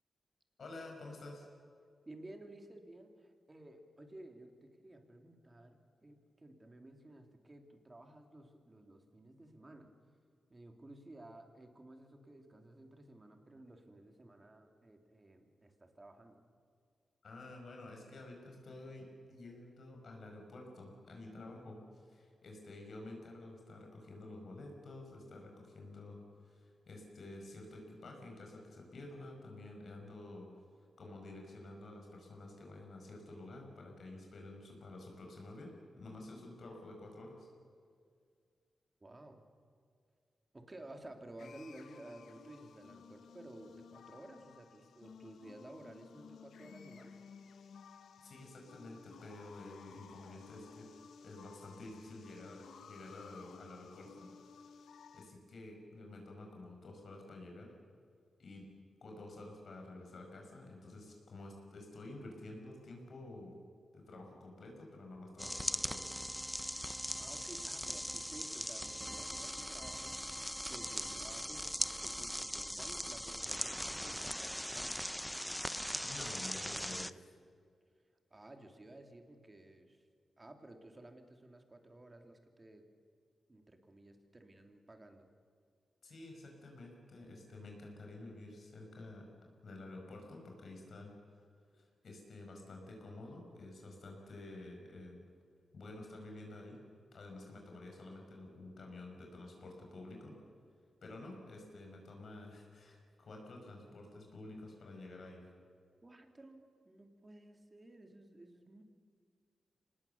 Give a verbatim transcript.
Hola, ¿cómo estás? Bien, bien, Ulises, bien. Eh, oye, yo te quería preguntar, eh, porque ahorita me mencionaste que tú trabajas los, los, los fines de semana. Me dio curiosidad, eh, ¿cómo es eso que descansas entre semana, pero en los fines de semana eh, eh, estás trabajando? Ah, bueno, es que ahorita estoy yendo al aeropuerto, ahí trabajo. Este, yo me encargo de estar recogiendo los boletos, de estar recogiendo este cierto equipaje en caso de que se pierda. También ando como direccionando a las personas que vayan a cierto lugar para que ahí esperen su- para su próximo avión. Nomás es un trabajo de cuatro horas. Wow. Ok, o sea, pero vas al lugar, a- como tú dices, al aeropuerto, pero de cuatro horas, o sea, tus, o tus días laborales son de cuatro horas nomás. Sí, exactamente, pero el inconveniente es que es bastante difícil llegar, llegar al, al aeropuerto. Así que me toma como dos horas para llegar y con dos horas para regresar a casa. Entonces, como est- estoy invirtiendo tiempo de trabajo completo, pero no más trabajo cuatro horas. Ah, ok, ah, pero así fuiste, o sea, me imagino que un trabajo que, que lleva pues, que, que, que te dan la plata completa de cuatro horas. No, no se puede. Ah, yo sí iba a decir porque... Ah, pero tú solamente son las cuatro horas las que te, entre comillas, te terminan pagando. Sí, exactamente. Este, me encantaría vivir cerca del aeropuerto porque ahí está este, bastante cómodo. Es bastante eh, bueno estar viviendo ahí. Además que me tomaría solamente un, un camión de transporte público. Pero no, este, me toma cuatro transportes públicos para llegar ahí. ¿Cuatro? No puede ser, eso es, eso es mucho.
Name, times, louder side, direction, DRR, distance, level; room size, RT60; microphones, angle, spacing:
voice 1, 0.6-1.5 17.2-30.5 31.0-35.7 36.0-37.5 48.2-50.9 51.2-54.3 55.1-57.7 58.4-58.7 59.0-63.5 63.9-66.6 76.0-77.3 86.0-89.2 89.6-91.1 91.7-95.2 95.7-96.8 97.1-100.3 101.0-105.4, left 2 dB, 65° left, 1 dB, 5.5 m, -50 dB
voice 2, 2.1-9.9 10.5-16.4 39.0-39.4 40.5-47.2 67.2-71.7 72.0-75.2 78.3-80.0 80.4-82.8 83.5-85.3 106.0-108.9, right 1 dB, 25° right, 5 dB, 2.6 m, -54 dB
sound 1, 41.4-55.3, left 6 dB, 85° left, 1.2 m, -56 dB
sound 2, 65.4-77.1, equal, ahead, 0.6 m, -40 dB
25.0 x 19.5 x 7.0 m, 2.1 s
cardioid pair, 85°, 0 cm